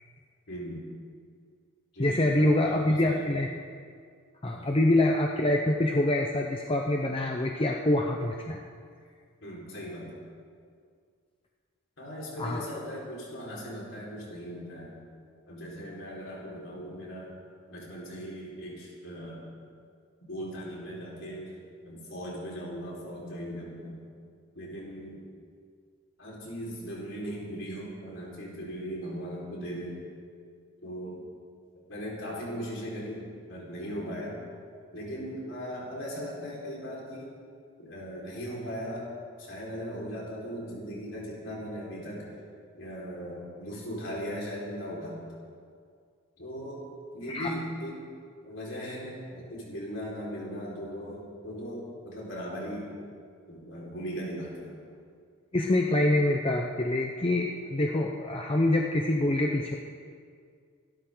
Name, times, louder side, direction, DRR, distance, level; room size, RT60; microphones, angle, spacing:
voice 1, 0.5-0.8 1.9-3.3 4.5-4.7 9.4-10.1 12.0-15.0 15.5-17.3 17.7-19.4 20.2-21.5 21.8-24.0 24.5-25.2 26.2-30.0 30.8-31.3 31.9-34.4 34.9-37.3 37.8-39.1 39.4-42.3 42.7-45.4 46.4-46.8 47.1-48.0 48.4-52.9 53.5-54.7, equal, 60° left, -4 dB, 4.9 m, -38 dB
voice 2, 2.0-3.5 4.4-8.6 12.4-12.6 47.3-47.5 55.5-59.8, left 1 dB, 25° left, 1 dB, 0.8 m, -25 dB
25.5 x 13.0 x 3.9 m, 2.1 s
head